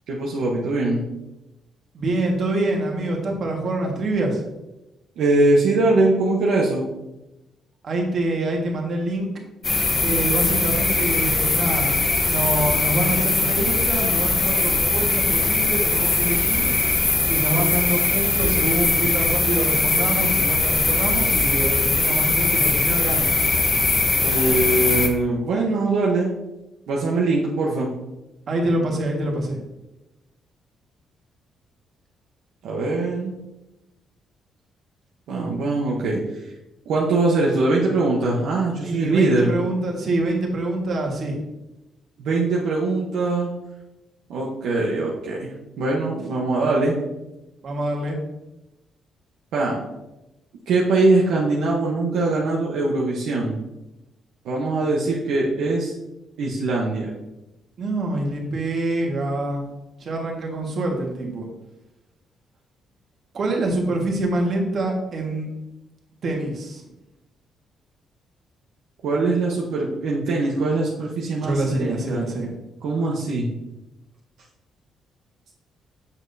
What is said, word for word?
¿Qué pasó, papi? ¿Todo bien? Bien, todo bien, amigo. ¿Estás para jugar unas trivias? Eh, sí, dale, ¿cómo que era eso? Ahí te, ahí te mandé el link. Eh, básicamente, nada, no, nos van a hacer preguntas, nos van dando respuestas posibles, tenemos que elegir y nos van dando puntos según qué tan rápido respondamos y cuánto respondamos y el que tenga más puntos al final gana. Eh, bueno, dale. Pásame el link, porfa. Ahí te lo pasé, ahí te lo pasé. A ver. Pam, pam, ok. ¿Cuánto va a ser esto? ¿De veinte preguntas? Ah, yo soy Y el veinte líder. preguntas, sí, veinte preguntas, sí. veinte preguntas. Ok, ok. Bueno, vamos a darle. Vamos a darle. Pam. ¿Qué país escandinavo nunca ha ganado Eurovisión? Vamos a decir que es Islandia. No, y le pega. Ya arranca con suerte el tipo. ¿Cuál es la superficie más lenta en tenis? ¿Cuál es la super... En tenis, ¿cuál es la superficie Yo más la sé, la sé, lenta? la sé. ¿Cómo así?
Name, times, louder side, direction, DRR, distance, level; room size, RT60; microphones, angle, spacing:
voice 1, 0.1-1.0 5.2-6.8 24.2-26.3 26.9-27.9 32.6-33.3 35.3-36.2 36.9-39.5 42.2-43.5 44.3-47.0 49.5-49.8 50.7-53.5 54.4-55.9 56.4-57.1 69.0-72.2 72.8-73.5, right 2 dB, 80° right, -4 dB, 1.0 m, -22 dB
voice 2, 1.9-4.4 7.8-9.3 10.0-12.0 12.2-16.7 17.3-23.3 28.5-29.6 38.8-41.4 47.6-48.2 57.8-59.6 60.0-61.4 63.3-65.5 66.2-66.8 71.4-72.5, right 2 dB, 55° right, 0 dB, 1.7 m, -25 dB
sound 1, 9.6-25.1, left 3 dB, 35° left, 1.0 m, -21 dB
7.2 x 6.2 x 2.7 m, 0.97 s
cardioid pair, 90°, 0 cm